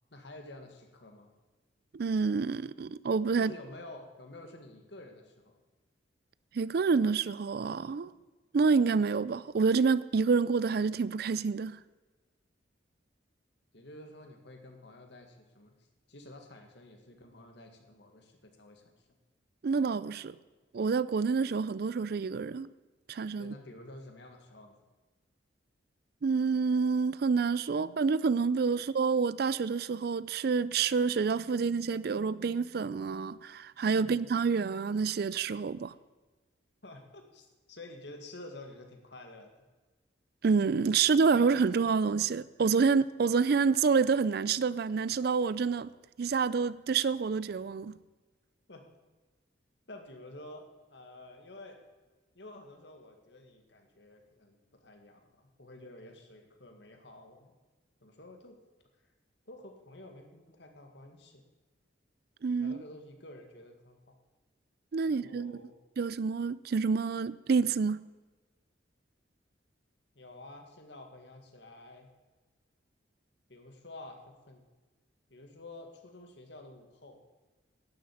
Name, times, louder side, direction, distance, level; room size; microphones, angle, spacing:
voice 1, 0.1-1.3 3.3-5.5 13.7-15.7 16.1-19.0 23.4-24.8 33.9-34.2 36.8-39.6 48.7-48.8 49.9-50.7 50.9-51.8 52.3-57.5 58.0-58.6 59.5-61.4 62.6-64.2 65.1-65.8 70.1-72.1 73.5-74.7 75.3-77.2, left 2 dB, 65° left, 1.9 m, -50 dB
voice 2, 1.9-3.5 6.5-8.1 8.5-11.8 19.6-20.4 20.7-22.7 23.1-23.5 26.2-35.9 40.4-45.9 46.2-48.0 62.4-62.8 64.9-65.6 66.0-68.1, right 5 dB, 55° right, 0.4 m, -28 dB
11.5 x 7.7 x 8.5 m
head